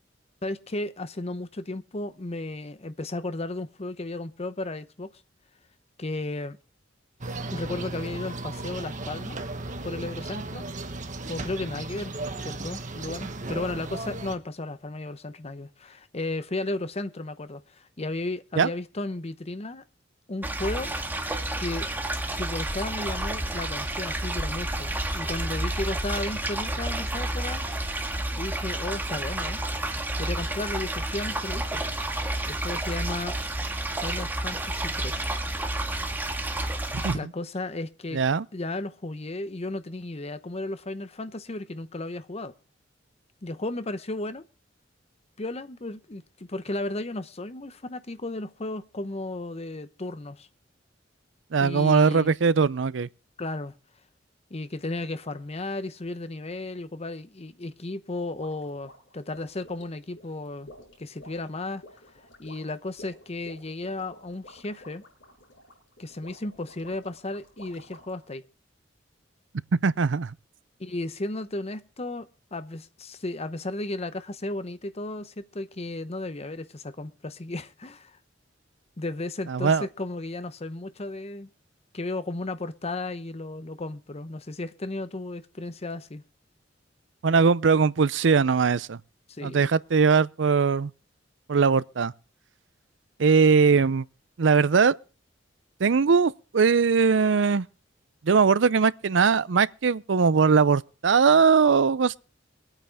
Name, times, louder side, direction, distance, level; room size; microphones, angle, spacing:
voice 1, 0.4-5.1 6.0-6.6 7.5-9.4 9.8-10.6 11.3-12.1 12.4-19.8 20.3-20.9 21.6-21.9 22.3-27.7 28.4-29.6 30.2-31.8 32.5-33.4 33.9-35.3 36.9-38.2 38.5-42.5 43.4-44.4 45.4-50.5 51.6-52.3 53.4-53.7 54.5-60.7 61.0-61.8 62.4-65.0 66.0-68.4 70.8-78.1 79.0-81.5 81.9-86.2 89.3-89.7, left 2 dB, 35° left, 0.9 m, -34 dB
sound 1, 7.2-14.4, right 2 dB, 40° right, 1.3 m, -35 dB
sound 2, 20.4-37.1, right 1 dB, 10° right, 1.6 m, -30 dB
voice 2, 38.1-38.5 51.5-53.1 69.7-70.3 79.5-79.9 87.2-89.0 89.4-90.9 91.5-92.1 93.2-94.0 94.4-94.9 95.8-97.7 98.2-102.2, right 5 dB, 70° right, 0.5 m, -20 dB
sound 3, 58.4-68.3, left 1 dB, 80° left, 5.1 m, -51 dB
23.0 x 9.1 x 3.5 m
head